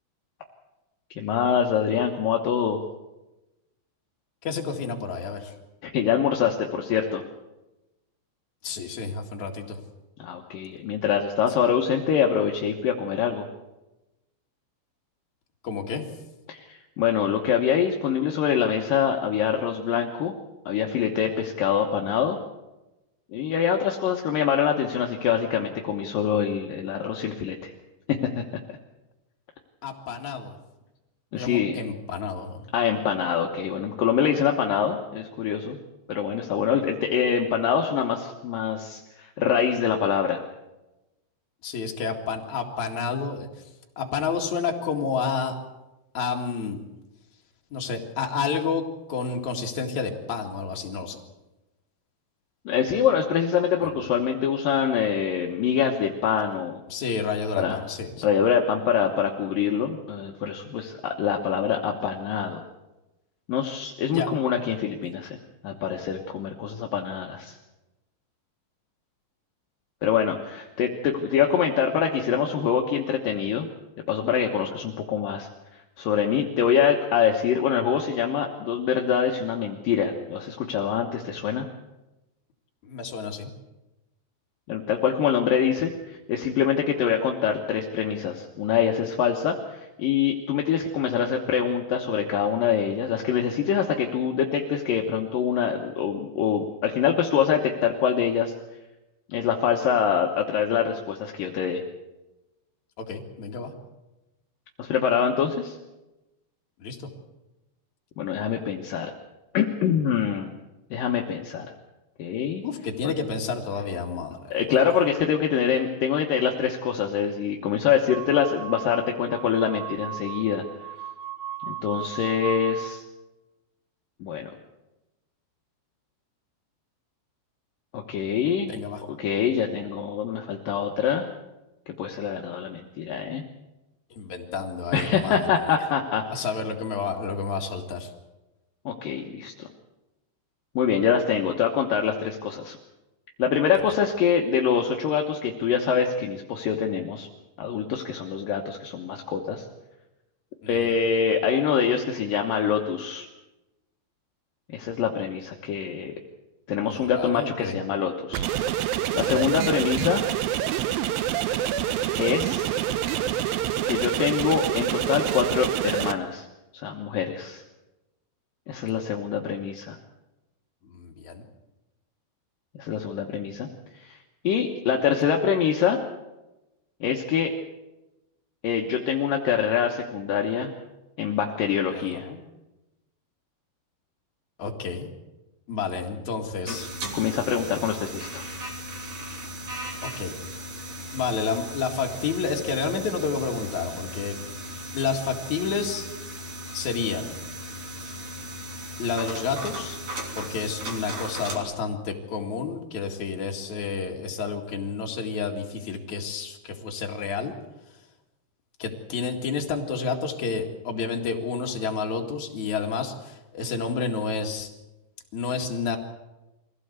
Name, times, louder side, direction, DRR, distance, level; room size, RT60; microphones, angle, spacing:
voice 1, 1.2-2.8 5.8-7.2 10.2-13.5 16.5-20.3 20.7-22.4 23.3-27.7 28.4-28.5 31.3-31.8 32.7-35.8 36.1-40.4 52.7-56.8 57.6-57.8 58.2-62.6 63.5-65.4 65.6-67.6 70.0-73.7 74.1-75.5 76.0-81.7 84.7-98.5 99.3-101.8 104.8-105.8 108.2-109.1 109.5-110.5 110.9-111.7 112.2-112.6 113.0-113.1 114.5-120.6 121.7-123.0 124.2-124.5 127.9-128.7 129.1-131.3 132.0-133.4 134.9-136.2 138.9-139.5 140.8-142.8 143.4-147.3 147.6-149.7 150.7-153.3 154.7-156.1 156.7-160.2 162.2-162.7 163.9-166.5 166.7-167.6 168.7-170.0 172.8-173.7 173.9-174.2 174.4-176.0 177.0-177.5 178.6-180.7 181.2-182.3 186.7-186.9 187.1-188.4, left 8 dB, 65° left, 1 dB, 2.4 m, -25 dB
voice 2, 4.4-5.5 8.6-9.8 15.6-16.0 29.8-30.5 31.4-32.7 41.6-43.5 44.0-45.5 46.1-46.8 47.7-48.8 49.1-51.2 53.8-53.9 56.9-58.3 64.1-64.3 82.8-83.5 103.0-103.7 106.8-107.1 112.6-114.6 128.7-129.0 134.1-135.5 136.3-138.1 150.6-150.9 156.9-157.8 159.3-159.4 170.8-171.4 181.9-182.0 182.3-182.4 184.6-185.1 185.7-186.9 190.0-190.4 191.1-194.4 194.9-196.1 196.7-197.4 199.0-200.0 200.4-207.5 208.8-214.7 215.3-216.0, left 5 dB, 50° left, 2 dB, 2.9 m, -30 dB
sound 1, 118.1-122.9, right 10 dB, 65° right, 2.5 m, -36 dB
sound 2, 158.3-166.1, right 11 dB, 85° right, 2.1 m, -26 dB
sound 3, 186.7-201.6, equal, 40° right, 3.7 m, -37 dB
23.5 x 16.5 x 8.1 m, 1.0 s
omnidirectional pair, 5.3 m